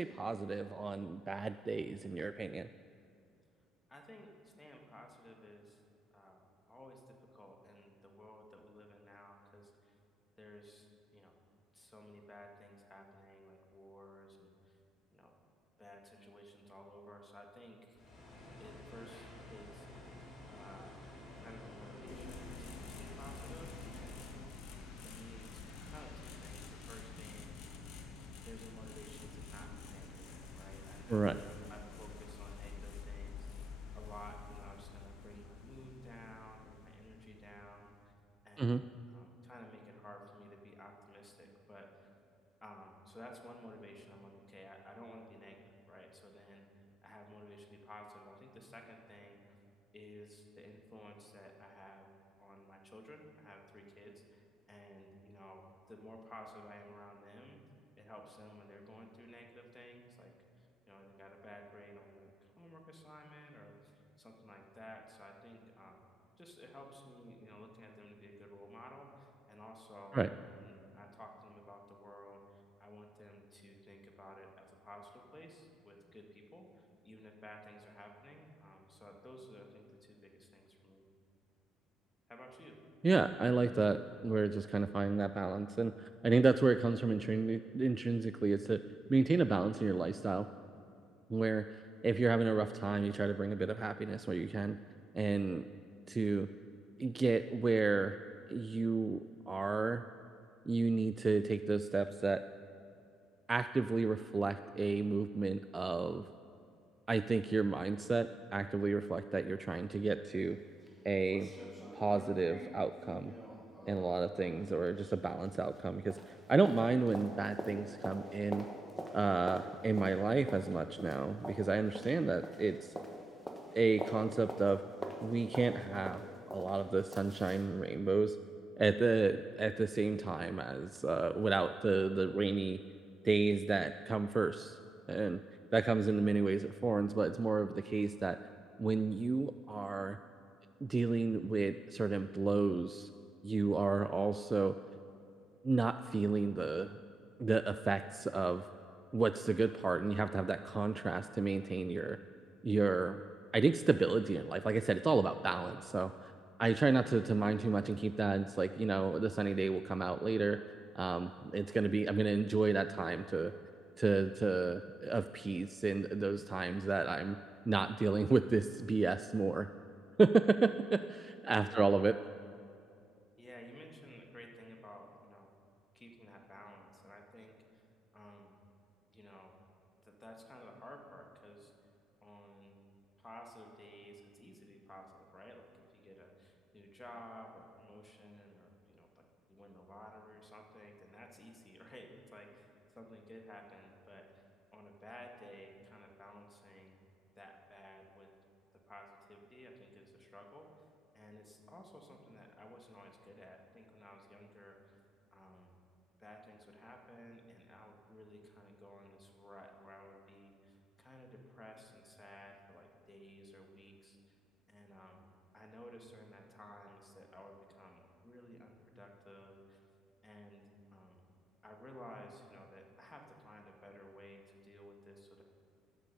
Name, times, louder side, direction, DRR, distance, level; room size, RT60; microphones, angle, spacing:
voice 1, 0.0-2.7 31.1-31.4 38.6-38.8 70.1-70.3 83.0-88.8 89.1-90.5 91.3-94.8 95.1-95.6 96.1-96.5 97.0-98.2 98.5-100.0 100.7-102.4 103.5-106.2 107.1-110.6 111.0-111.5 111.9-113.3 113.9-118.7 119.1-122.9 123.7-124.8 125.2-126.2 126.5-128.4 128.8-132.8 133.2-134.8 135.1-135.4 135.7-138.4 138.8-140.2 140.8-143.1 143.4-144.7 145.6-147.0 147.4-148.7 149.1-152.2 152.6-153.2 153.5-156.3 156.6-160.6 160.9-163.5 164.0-167.4 167.7-169.7 170.2-172.1, right 4 dB, 25° right, 11 dB, 0.3 m, -32 dB
voice 2, 3.9-5.8 6.1-10.0 10.4-11.3 11.7-14.8 15.1-15.3 15.8-18.0 18.6-19.9 20.5-21.0 21.4-24.5 25.0-27.8 28.4-31.4 31.7-33.5 33.9-38.1 38.4-42.1 42.6-49.6 49.9-52.1 52.4-57.6 58.0-60.3 60.6-66.0 66.4-81.1 82.3-82.8 171.5-172.0 173.4-175.5 175.9-177.8 178.1-178.6 179.1-179.5 180.0-181.7 182.2-182.8 183.2-189.2 189.5-194.5 194.7-197.0 197.4-198.3 198.9-200.9 201.1-205.0 205.3-205.7 206.2-214.4 214.7-215.2 215.5-219.9 220.2-221.2 221.6-225.4, equal, 15° left, 2 dB, 1.9 m, -55 dB
sound 1, 18.0-24.5, left 1 dB, 50° left, 2.9 m, -52 dB
sound 2, 22.1-38.1, left 4 dB, 70° left, 0.9 m, -49 dB
sound 3, 110.4-110.5 110.9-111.0 111.3-115.9 116.1-127.7 128.1-128.2, equal, ahead, 1.5 m, -46 dB
15.5 x 6.6 x 5.4 m, 2.5 s
hypercardioid pair, 70°, 0 cm